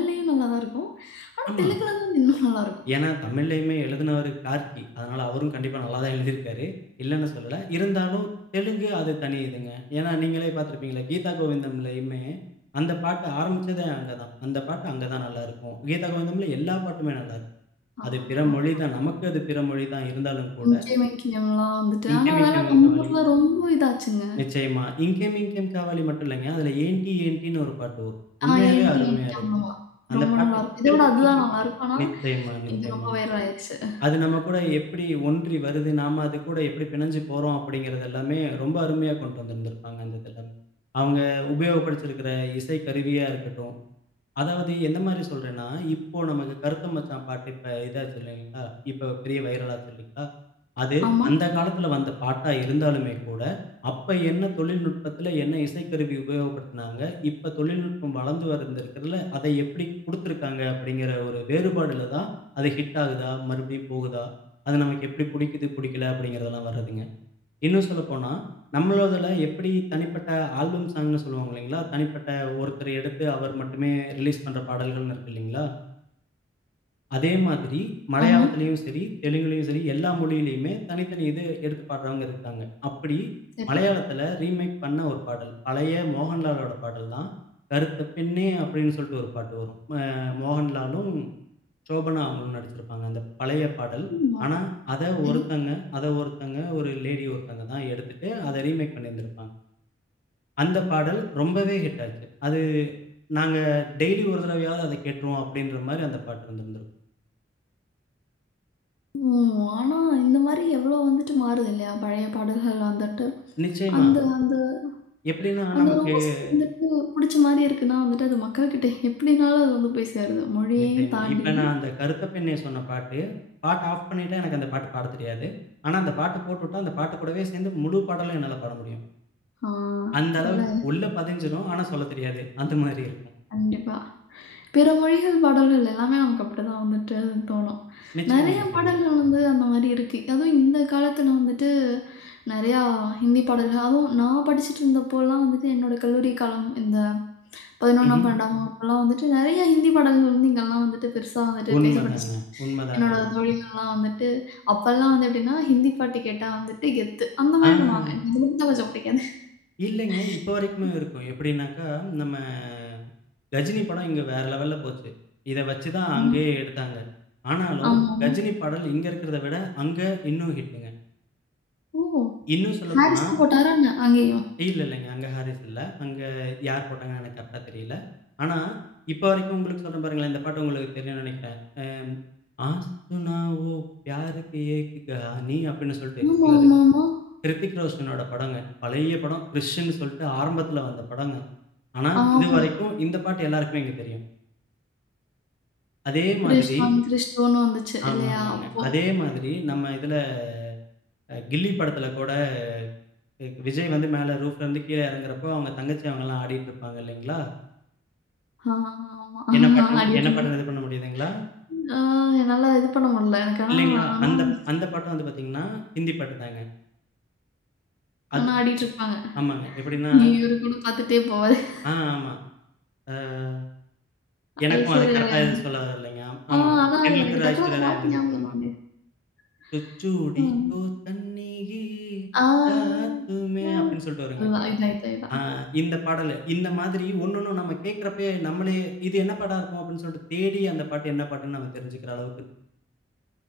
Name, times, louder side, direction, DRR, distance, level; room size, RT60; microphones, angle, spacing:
voice 1, 0.0-2.8 18.0-18.6 20.6-24.4 28.4-29.7 30.1-32.1 32.7-34.0 51.0-51.3 78.2-78.5 83.6-83.7 94.1-94.5 95.3-95.5 109.1-113.4 113.9-115.0 115.7-121.7 129.6-130.2 130.4-130.8 133.5-147.2 147.5-152.2 152.5-159.3 160.1-160.4 166.1-166.4 167.8-168.4 171.9-172.3 172.9-174.5 186.2-187.2 192.2-192.7 196.4-198.9 208.6-210.5 211.2-211.3 211.7-214.6 218.3-219.4 219.7-221.9 224.7-225.6 226.5-228.7 230.4-230.8 232.3-233.3 233.6-234.0 234.4-235.3, left 6 dB, 80° left, 7 dB, 0.3 m, -22 dB
voice 2, 2.9-6.7 7.0-12.4 12.7-17.4 18.0-20.8 22.1-23.1 24.4-29.4 30.1-30.5 30.9-31.3 31.9-33.1 34.0-40.5 40.9-43.7 44.4-50.3 50.8-53.6 53.8-62.3 62.6-64.3 64.7-67.1 67.6-68.4 68.7-75.8 77.1-83.3 83.7-87.3 87.7-91.3 91.9-94.1 94.4-99.5 100.6-102.1 102.4-102.9 103.3-106.8 113.6-114.1 115.2-116.6 120.8-123.3 123.6-125.5 125.8-129.0 130.1-133.2 138.1-138.9 148.0-148.3 151.7-153.2 157.6-158.2 159.8-163.0 163.5-165.1 165.5-167.0 167.4-170.9 172.5-173.4 174.6-178.0 178.4-178.7 179.1-182.2 182.6-186.7 187.4-191.4 191.9-194.2 196.0-196.9 198.0-200.8 201.3-202.9 203.4-207.5 209.5-211.4 213.7-216.7 218.3-218.5 219.4-220.3 221.8-222.4 223.1-223.7 224.6-228.5 229.7-232.3 232.6-234.5 235.3-242.4, left 2 dB, 50° left, 6 dB, 0.7 m, -27 dB
6.7 x 3.5 x 4.7 m, 0.75 s
head